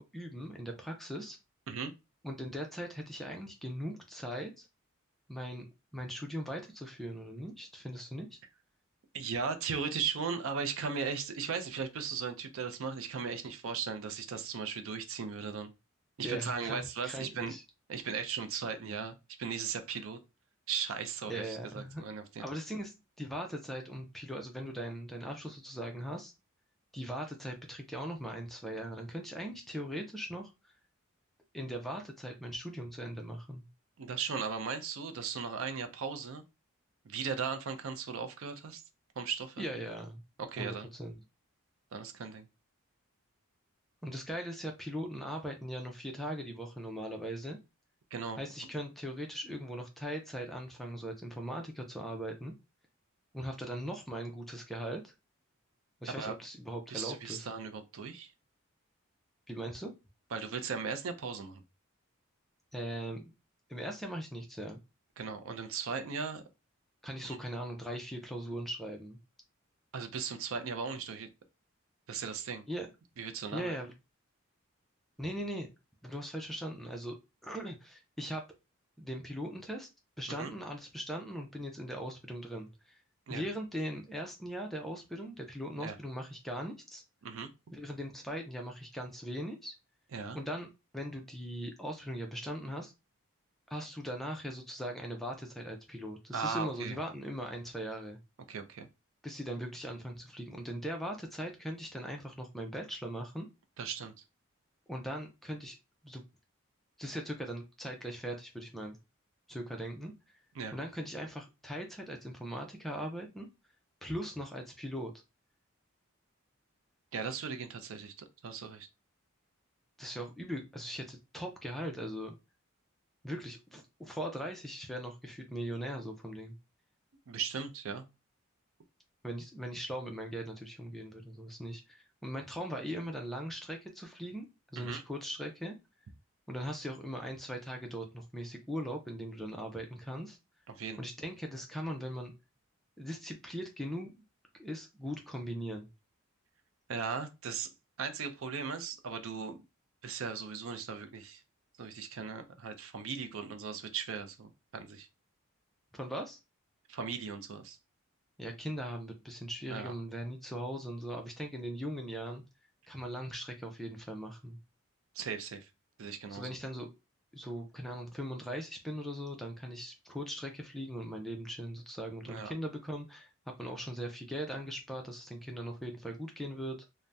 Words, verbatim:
üben in der Praxis. Mhm. Und in der Zeit hätte ich ja eigentlich genug Zeit, mein, mein Studium weiterzuführen, oder nicht? Findest du nicht? Ja, theoretisch schon, aber ich kann mir echt, ich weiß nicht, vielleicht bist du so ein Typ, der das macht. Ich kann mir echt nicht vorstellen, dass ich das zum Beispiel durchziehen würde dann. Ich Ja, würde sagen, krank, weißt du was, ich krank bin, nicht. ich bin echt schon im zweiten Jahr. Ich bin nächstes Jahr Pilot. Scheiße, habe Ja, ich ja. gesagt, Mann, auf den. Aber das Ding ist, die Wartezeit um Pilot, also wenn du deinen deinen Abschluss sozusagen hast, die Wartezeit beträgt ja auch noch mal ein, zwei Jahre. Dann könnte ich eigentlich theoretisch noch in der Wartezeit mein Studium zu Ende machen. Das schon, aber meinst du, dass du nach einem Jahr Pause wieder da anfangen kannst, wo du aufgehört hast? Vom Stoff her? Ja, ja, Okay, ja, hundert dann, Prozent. dann ist kein Ding. Und das Geile ist ja, Piloten arbeiten ja nur vier Tage die Woche normalerweise. Genau. Heißt, ich könnte theoretisch irgendwo noch Teilzeit anfangen, so als Informatiker zu arbeiten und habe da dann noch mal ein gutes Gehalt. Und ich weiß nicht, ob Aber das überhaupt bist du erlaubt bis ist. dahin überhaupt durch? Wie meinst du? Weil du willst ja im ersten Jahr Pause machen. Ähm, Im ersten Jahr mache ich nichts, ja. Genau. Und im zweiten Jahr, Kann ich so, keine Ahnung, drei, vier Klausuren schreiben. also bis zum zweiten Jahr aber auch nicht durch. Das ist ja das Ding. Ja, Wie willst du dann ja, arbeiten? ja. Nee, nee, nee. Du hast falsch verstanden. Also, ich habe den Pilotentest Mhm. bestanden, alles bestanden und bin jetzt in der Ausbildung drin. Ja. Während dem ersten Jahr der Ausbildung, der Ja. Pilotenausbildung, mache ich gar nichts. Mhm. Während dem zweiten Jahr mache ich ganz wenig. Ja. Und dann, wenn du die Ausbildung ja bestanden hast, hast du danach ja sozusagen eine Wartezeit als Pilot. Das ist Ah, immer so. Die okay. warten immer ein, zwei Jahre, Okay, okay. bis sie dann wirklich anfangen zu fliegen. Und in der Wartezeit könnte ich dann einfach noch meinen Bachelor machen Das stimmt. und dann könnte ich so, das ist ja circa dann zeitgleich fertig, würde ich mal circa denken. Und Ja. dann könnte ich einfach Teilzeit als Informatiker arbeiten, plus noch als Pilot. Ja, das würde gehen tatsächlich. Da, da hast du recht. Das ist ja auch übel, also ich hätte Top-Gehalt, also wirklich, vor dreißig, ich wäre noch gefühlt Millionär so vom Ding. Bestimmt, ja. Wenn ich, wenn ich schlau mit meinem Geld natürlich umgehen würde, so ist nicht. Und mein Traum war eh immer dann Langstrecke zu fliegen, also nicht Mhm. Kurzstrecke. Und dann hast du ja auch immer ein, zwei Tage dort noch mäßig Urlaub, in dem du dann arbeiten kannst. Auf Und jeden. ich denke, das kann man, wenn man diszipliniert genug ist, gut kombinieren. Ja, das einzige Problem ist, aber du bist ja sowieso nicht da wirklich, so wie ich dich kenne, halt Familie gründen und sowas wird schwer, so an sich. Von was? Familie und sowas. Ja, Kinder haben wird ein bisschen schwieriger, Ja. man wäre nie zu Hause und so. Aber ich denke, in den jungen Jahren kann man Langstrecke auf jeden Fall machen. Safe, safe. Sehe ich So, wenn ich genauso. dann so, so, keine Ahnung, fünfunddreißig bin oder so, dann kann ich Kurzstrecke fliegen und mein Leben chillen sozusagen und dann Ja. Kinder bekommen. Hat man auch schon sehr viel Geld angespart, dass es den Kindern auf jeden Fall gut gehen wird.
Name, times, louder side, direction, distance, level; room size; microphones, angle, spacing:
voice 1, 0.0-1.4 2.2-4.7 5.3-5.7 5.9-8.4 16.2-17.6 21.3-22.0 22.4-26.3 26.9-30.5 31.5-33.7 39.6-40.2 40.6-41.1 44.0-47.6 48.4-52.5 53.3-55.1 56.0-57.5 59.5-59.9 62.7-63.2 63.7-64.8 67.0-69.2 72.7-72.9 73.5-73.9 75.2-75.7 76.0-77.2 77.4-78.4 79.0-79.9 80.2-83.0 83.3-87.0 87.7-89.7 90.3-90.7 90.9-92.9 93.7-98.2 99.2-103.5 104.9-105.8 106.0-106.2 107.0-109.0 109.5-110.1 110.7-113.5 114.0-115.1 120.0-122.3 123.2-126.5 129.2-134.5 134.7-135.8 136.5-140.4 141.0-142.3 143.0-144.2 144.6-145.9 155.9-156.4 158.4-162.4 162.9-164.6 166.3-166.9 167.3-173.3 173.6-176.8, equal, ahead, 0.4 m, -40 dB
voice 2, 9.1-15.7 16.2-17.5 17.9-20.2 20.7-22.4 34.0-36.4 37.0-38.8 39.2-39.7 40.4-40.9 41.9-42.5 48.1-48.4 56.1-56.3 56.9-58.3 60.3-61.6 65.2-66.4 67.2-67.4 69.9-71.3 72.1-72.7 73.2-73.8 80.3-80.5 83.3-83.4 85.8-86.0 87.2-87.5 90.1-90.4 96.3-97.0 98.5-98.9 103.8-104.1 110.6-110.8 117.1-118.9 127.3-128.0 134.8-135.0 140.7-141.0 146.9-147.7 148.0-149.6 150.0-151.4 151.8-155.1 156.9-157.8 159.7-159.9 165.1-165.7 166.0-166.5 172.3-172.5, right 6 dB, 70° right, 0.4 m, -37 dB
2.6 x 2.1 x 3.3 m
head